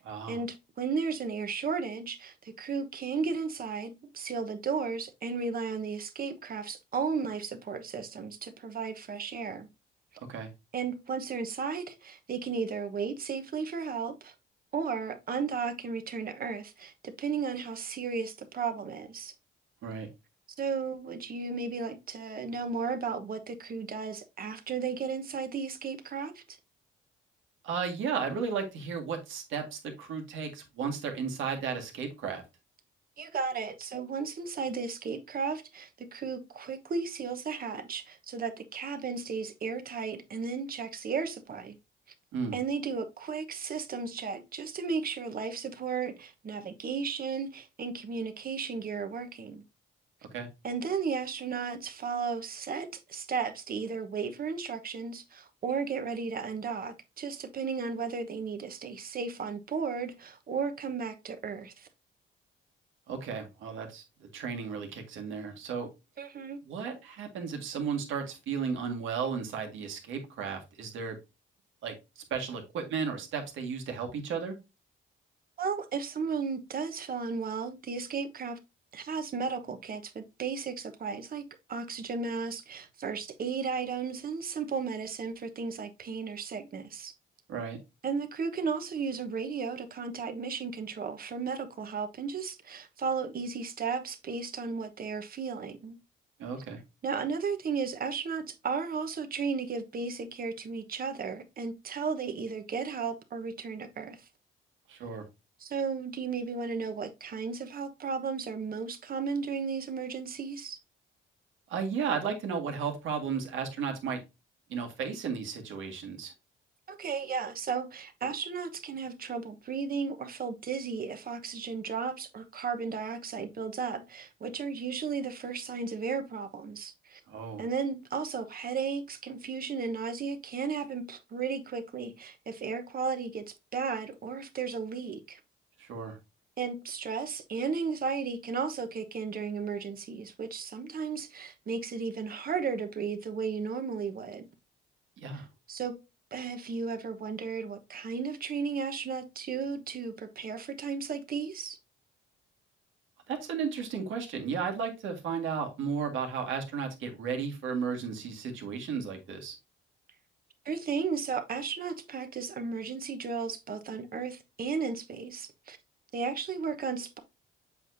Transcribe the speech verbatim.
Ah, And when there's an air shortage, the crew can get inside, seal the doors, and rely on the escape craft's own life support systems to provide fresh air. okay. And once they're inside, they can either wait safely for help or undock and return to Earth, depending on how serious the problem is. Right. So, would you maybe like to know more about what the crew does after they get inside the escape craft? Uh, yeah, I'd really like to hear what steps the crew takes once they're inside that escape craft. You got it. So once inside the escape craft, the crew quickly seals the hatch so that the cabin stays airtight and then checks the air supply. And Mm, they do a quick systems check just to make sure life support, navigation, and communication gear are working. okay. And then the astronauts follow set steps to either wait for instructions or get ready to undock, just depending on whether they need to stay safe on board or come back to Earth. Okay. Well, that's the training really kicks in there. So, Mhm. what happens if someone starts feeling unwell inside the escape craft? Is there like special equipment or steps they use to help each other? Well, if someone does feel unwell, the escape craft has medical kits with basic supplies like oxygen mask, first aid items, and simple medicine for things like pain or sickness. Right. And the crew can also use a radio to contact mission control for medical help and just follow easy steps based on what they are feeling. Okay. Now, another thing is astronauts are also trained to give basic care to each other until they either get help or return to Earth. Sure. So, do you maybe want to know what kinds of health problems are most common during these emergencies? Uh, yeah, I'd like to know what health problems astronauts might, you know, face in these situations. Okay, yeah. So, astronauts can have trouble breathing or feel dizzy if oxygen drops or carbon dioxide builds up, which are usually the first signs of air problems. And Oh, then also, headaches, confusion, and nausea can happen pretty quickly if air quality gets bad or if there's a leak. sure. And stress and anxiety can also kick in during emergencies, which sometimes makes it even harder to breathe the way you normally would. Yeah. So, have you ever wondered what kind of training astronauts do to prepare for times like these? That's an interesting question. Yeah, I'd like to find out more about how astronauts get ready for emergency situations like this. Sure thing. So, astronauts practice emergency drills both on Earth and in space. They actually work on sp-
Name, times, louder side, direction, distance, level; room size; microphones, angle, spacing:
voice 1, 0.0-0.4 10.2-10.5 19.8-20.1 27.6-32.4 42.3-42.6 50.3-50.5 63.1-65.9 66.6-71.2 71.8-74.6 87.5-87.8 96.4-96.8 104.9-105.2 111.7-114.2 114.7-116.3 127.3-127.6 135.8-136.2 145.2-145.5 153.3-159.6, right 6 dB, 85° right, 1.8 m, -34 dB
voice 2, 0.8-9.7 10.7-14.3 14.7-16.9 17.2-19.3 20.6-26.6 33.2-41.8 42.5-49.6 50.6-61.9 66.2-66.6 75.6-78.6 78.9-81.4 81.7-87.1 88.0-96.0 97.0-104.2 105.6-110.8 116.9-127.2 127.6-135.4 136.6-144.5 145.7-145.9 146.3-151.8 160.6-165.8 166.1-167.2, right 5 dB, 45° right, 1.1 m, -34 dB
7.6 x 4.8 x 2.6 m
cardioid pair, 90°, 20 cm